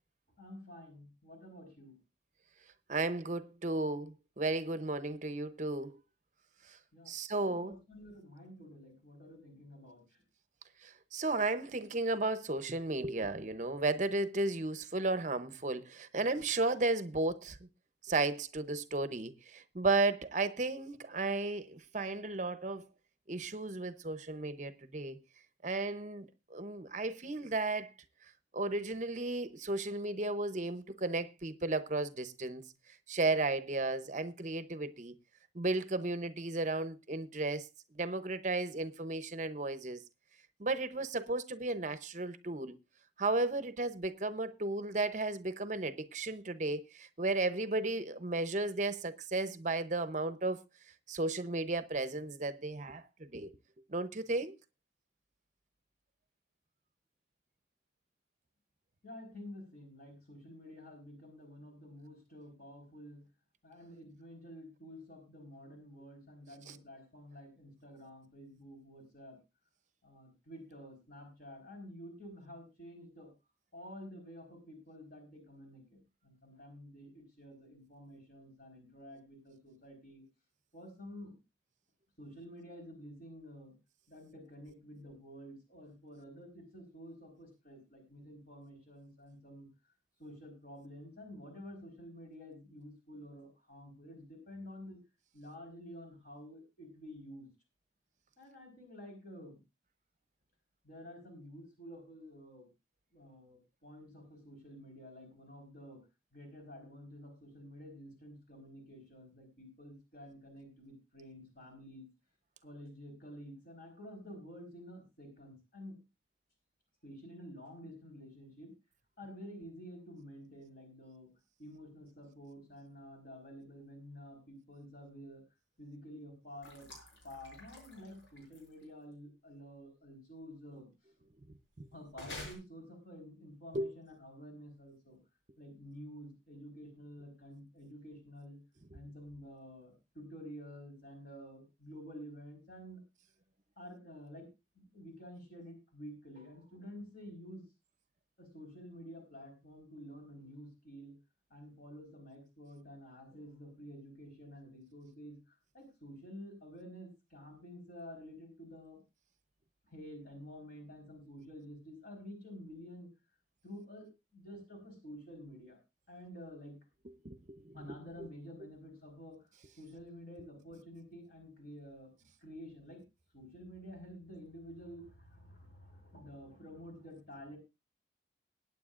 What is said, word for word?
I'm fine. What about you? I'm good too. Very good morning to you too. Yeah. So, So, what's on your mind today? Like, what are you thinking about? so I'm thinking about social media, you know, whether it is useful or harmful. And I'm sure there's both sides to the story. But I think I find a lot of issues with social media today. And um, I feel that originally social media was aimed to connect people across distance, share ideas and creativity, build communities around interests, democratize information and voices, but it was supposed to be a natural tool. However, it has become a tool that has become an addiction today, where everybody measures their success by the amount of social media presence that they have today. Don't you think? Yeah, I think the same. Like, social media has become the one of the most uh, powerful and influential tools of the modern world, and that the platform like Instagram, Facebook, WhatsApp, uh, Twitter, Snapchat, and YouTube have changed the, all the way of a people that they communicate. And sometimes they it shares the informations and interact with the society. For some, social media is a blessing uh, that they connect with the worlds, or for others it's a source of a stress like misinformations and some social problems. And whatever social media is useful or harmful, it's depend on the, largely on how it we used. And I think like uh, there are some useful of a, uh, uh, points of a social media. Like, one of the greatest advantages of social media is instant communications. Like, people can connect with friends, families, college colleagues, and across the world in a seconds. And especially in a long distance relationship, are very easier to maintain. Like, the emotional supports and uh, the available when uh, peoples are uh, physically far apart. And like, social media al- allow also uh, a powerful source of uh, in- information and awareness also. Like, news, educational con- educational and some uh, tutorials and uh, global events and are uh, like we can share it quickly. And students uh, use a social media platform to learn a new skill and follow some expert and access the free education and resources. Like, social awareness campaigns are related to the health, environment, and some social justice are reach a million through a just of a social media. And uh, like, another major benefits of a social media is opportunity and crea- uh, creation. Like, social media help the individual the promotes the talent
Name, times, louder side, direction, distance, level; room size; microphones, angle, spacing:
voice 1, 0.4-2.0 6.9-7.1 7.4-10.2 59.0-63.2 63.6-69.4 70.0-73.3 73.7-80.2 80.7-81.4 82.2-83.7 84.1-89.7 90.2-95.0 95.3-97.5 98.4-99.6 100.8-102.7 103.1-106.0 106.3-112.1 112.6-116.0 117.0-118.7 119.2-121.3 121.6-125.4 125.8-126.9 127.2-130.9 131.9-135.2 135.6-138.6 138.9-143.0 143.8-144.5 144.7-147.6 148.4-151.1 151.5-159.0 159.9-163.1 163.6-165.8 166.1-166.8 167.7-169.5 169.8-172.1 172.4-173.0 173.3-177.6, equal, 50° left, 4.5 m, -50 dB
voice 2, 2.9-6.0 6.7-6.8 7.1-7.7 10.8-17.6 18.0-22.9 23.3-25.2 25.6-27.9 28.5-32.6 33.1-35.1 35.5-37.7 37.9-40.0 40.6-42.7 43.2-50.6 51.1-53.5 53.9-54.5 66.7-66.8 131.8-131.9 133.7-133.9 167.2-167.4 167.6-168.0, right 2 dB, 40° right, 0.8 m, -34 dB
sound 1, 126.6-128.8 132.1-132.5, left 2 dB, 85° left, 6.3 m, -48 dB
21.5 x 9.3 x 2.5 m
head